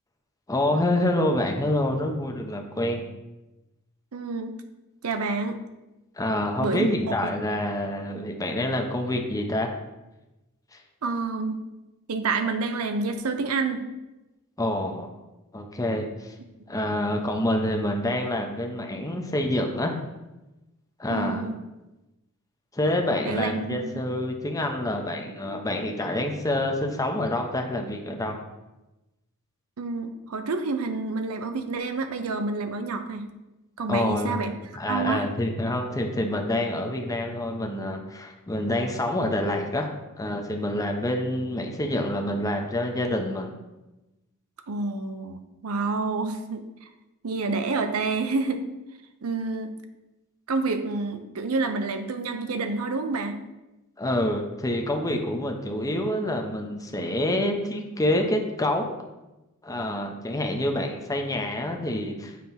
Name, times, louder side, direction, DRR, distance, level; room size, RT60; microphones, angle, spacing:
voice 1, 0.5-3.0 6.2-9.7 10.7-10.8 14.6-15.1 15.5-16.3 16.7-20.0 21.0-21.4 22.7-28.4 33.9-34.4 34.8-43.5 54.0-58.9 59.6-62.3, left 1 dB, 15° left, 3 dB, 0.7 m, -27 dB
voice 2, 4.1-4.6 5.0-5.6 6.6-7.4 11.0-11.6 12.1-13.9 21.1-21.6 23.2-24.0 29.8-33.3 33.8-35.2 44.7-46.9 47.2-48.7 49.2-49.7 50.5-53.4, right 3 dB, 70° right, 8 dB, 0.6 m, -28 dB
7.5 x 2.9 x 5.5 m, 1.0 s
head